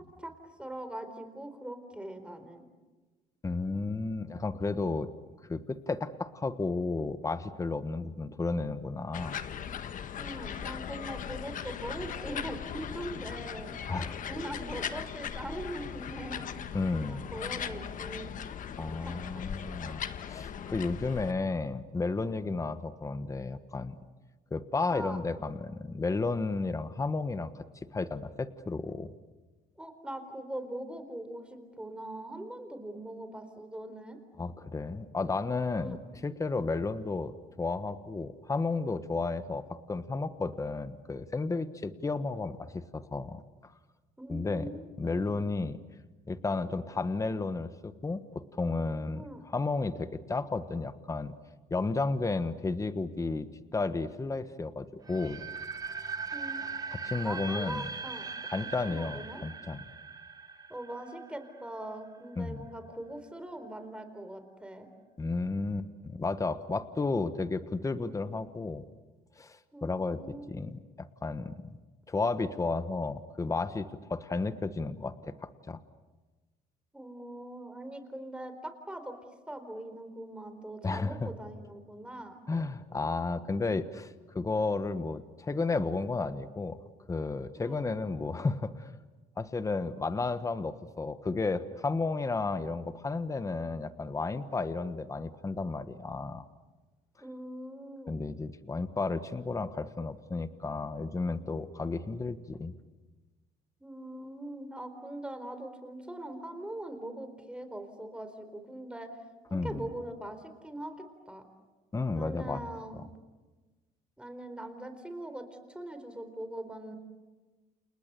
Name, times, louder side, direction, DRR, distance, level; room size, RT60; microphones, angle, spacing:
voice 1, 0.6-2.6 10.2-13.7 14.3-16.5 17.0-18.3 19.0-19.4 24.9-25.2 29.8-34.2 35.8-36.0 44.2-45.2 49.1-49.4 56.3-56.7 57.2-58.3 58.8-59.4 60.7-64.9 69.7-70.6 76.9-79.1 79.5-82.4 87.6-87.8 97.2-98.1 103.8-109.1 109.6-110.9 111.3-111.4 112.2-113.0 114.2-117.0, right 1 dB, 5° right, 8 dB, 4.2 m, -41 dB
voice 2, 3.4-5.1 5.5-9.4 13.9-14.2 16.7-17.3 18.8-24.0 24.5-27.6 27.9-29.1 34.4-43.7 44.3-44.7 45.0-45.8 46.3-51.3 51.7-53.5 53.7-55.5 56.9-57.9 58.5-59.8 62.4-62.6 65.2-68.8 69.4-71.8 72.1-75.8 80.8-81.3 82.5-86.8 87.1-88.9 89.4-96.4 98.1-102.7 109.5-109.9 111.9-112.6 112.9-113.0, left 3 dB, 20° left, 11 dB, 1.4 m, -33 dB
Seagulls on Southbank, 9.1-21.3, left 8 dB, 50° left, 1.4 m, -39 dB
sound 1, 55.0-61.9, right 5 dB, 20° right, 1.4 m, -40 dB
29.5 x 28.5 x 6.9 m, 1.2 s
cardioid pair, 110°, 17 cm